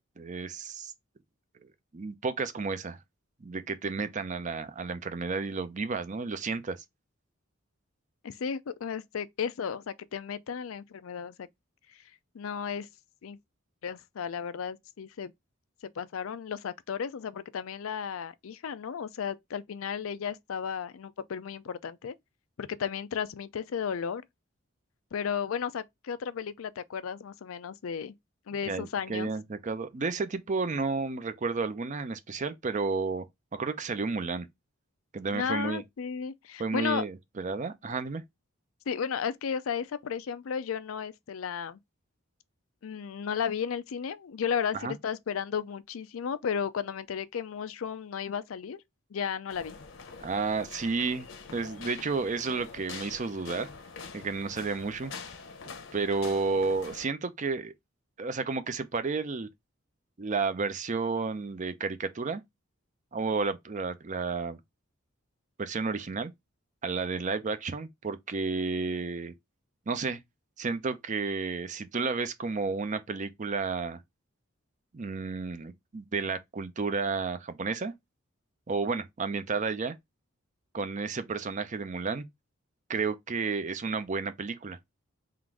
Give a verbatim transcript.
Es pocas como esa, de que te metan a la, a la enfermedad y lo vivas, ¿no? Y lo sientas. Sí, ju- este, eso, o sea, que te metan en la enfermedad, o sea, no es, in- o sea, la verdad sí se, se pasaron los actores, o sea, porque también la hija, ¿no? O sea, al final ella estaba en un papel muy importante, porque también transmite ese dolor. Pero bueno, o sea, ¿qué otra película te acuerdas más o menos de, de que, hay- esos que hayan años? sacado. De ese tipo no recuerdo alguna en especial, pero me acuerdo que salió Mulan, que también fue Ah, muy, sí. fue muy Bueno, esperada. Ajá, dime. sí, bueno, es que, o sea, esa, por ejemplo, yo no, este, la, mm, no la vi en el cine. Yo la verdad sí la Ajá. estaba esperando muchísimo, pero cuando me enteré que Mushroom no iba a salir, ya no la vi. Ah, sí, pues de hecho eso es lo que me hizo dudar de que no salía mucho, pero siento que, o sea, como que separé el, la versión de caricatura o la, la, la versión original a la de live action porque, no sé, siento que si tú la ves como una película mm, de la cultura japonesa, o bueno, ambientada allá, con ese personaje de Mulan, creo que es una buena película.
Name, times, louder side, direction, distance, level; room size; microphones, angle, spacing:
voice 1, 0.2-0.9 1.9-3.0 3.4-6.8 28.7-33.2 33.5-34.5 35.1-35.8 36.6-38.2 44.7-44.9 50.2-51.3 51.5-53.7 54.1-55.1 55.9-57.7 58.2-59.5 60.2-62.4 63.1-64.6 65.6-66.3 66.8-69.3 69.9-70.2 70.6-74.0 74.9-77.9 78.7-80.0 80.7-82.2 82.9-84.8, right 4 dB, 35° right, 0.5 m, -31 dB
voice 2, 8.2-11.5 11.9-12.0 12.3-12.9 13.2-13.4 13.8-15.3 15.8-22.2 22.6-24.2 25.1-28.1 28.5-29.3 35.3-37.0 38.9-41.8 42.8-48.8 49.1-49.8, left 7 dB, 80° left, 0.4 m, -34 dB
sound 1, 49.5-57.1, left 5 dB, 65° left, 0.8 m, -45 dB
3.8 x 2.5 x 4.6 m
head